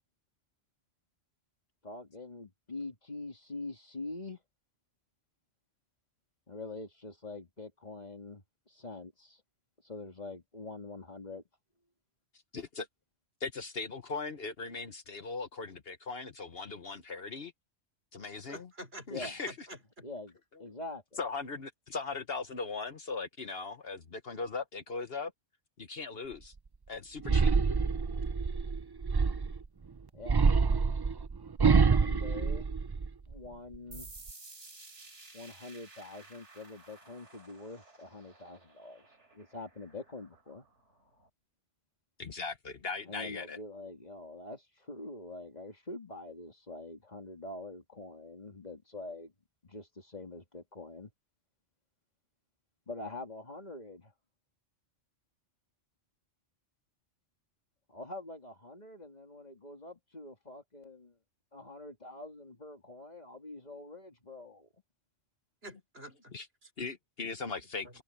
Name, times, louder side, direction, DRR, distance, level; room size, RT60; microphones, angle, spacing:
voice 1, 1.8-4.4 6.5-9.4 9.8-11.4 19.1-19.4 20.0-21.2 30.1-30.4 31.7-32.7 33.3-34.1 35.3-39.1 39.3-40.7 43.0-49.3 49.6-51.1 52.9-54.1 57.9-61.2 61.5-64.7, left 2 dB, 35° left, 2.7 m, -45 dB
voice 2, 12.5-12.9 13.4-17.5 18.1-18.7 19.1-19.7 21.2-25.3 25.8-26.5 26.9-27.6 42.2-43.6 66.3-66.5 66.8-68.0, left 4 dB, 55° left, 1.3 m, -39 dB
voice 3, 18.5-20.1 65.6-66.3 66.6-66.7 67.8-67.9, right 1 dB, 60° right, 4.5 m, -47 dB
sound 1, 27.2-29.7 30.3-33.3 33.7-34.3, right 5 dB, 35° right, 0.4 m, -26 dB
sound 2, 33.9-41.3, right 3 dB, 75° right, 3.7 m, -54 dB
open air
omnidirectional pair, 1.2 m